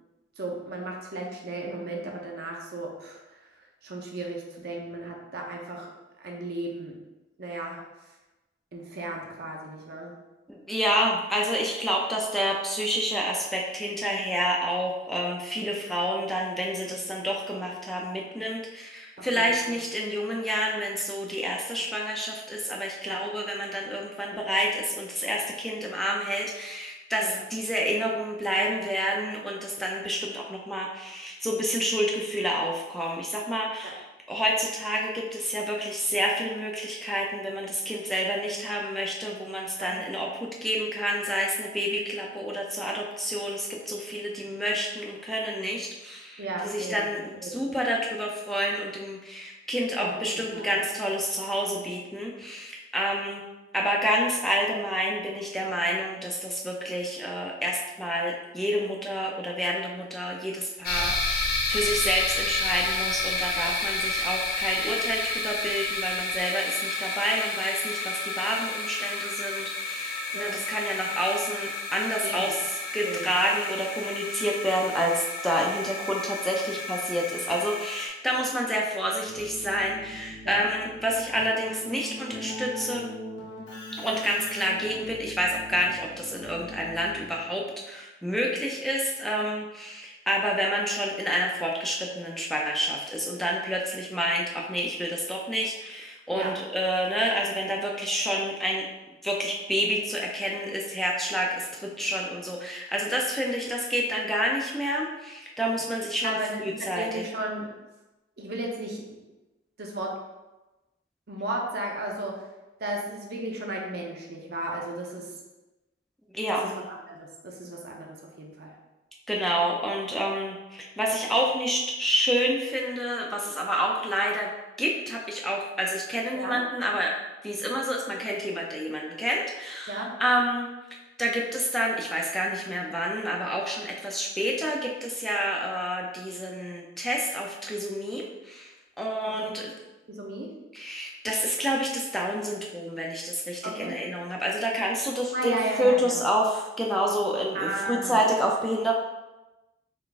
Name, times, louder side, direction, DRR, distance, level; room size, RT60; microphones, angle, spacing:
voice 1, 0.4-3.5 3.8-5.9 6.2-6.9 7.4-7.8 8.7-10.2 19.2-19.8 23.1-23.2 27.2-27.4 33.8-33.9 39.8-39.9 46.4-47.7 50.0-50.7 60.9-61.1 63.7-63.8 70.3-70.5 72.2-72.5 73.0-73.3 80.4-80.6 96.3-96.5 106.2-107.7 108.4-109.0 109.8-110.1 111.3-112.4 112.8-115.3 116.5-118.7 126.3-126.6 129.9-130.1 139.3-139.5 140.1-140.5 143.6-144.0 145.3-146.2 147.5-148.2, right 1 dB, 60° right, 0 dB, 0.7 m, -34 dB
voice 2, 10.5-34.0 34.3-53.4 53.7-72.6 72.9-83.1 84.0-98.8 99.2-107.2 116.3-116.6 119.3-124.5 124.8-127.1 127.4-130.7 131.2-139.6 140.7-148.9, equal, ahead, -2 dB, 0.3 m, -29 dB
sound 1, 60.8-78.1, left 3 dB, 55° left, 0.5 m, -31 dB
Keyboard (musical), 79.3-87.6, left 1 dB, 75° left, 0.9 m, -41 dB
3.8 x 2.4 x 3.4 m, 1.0 s
head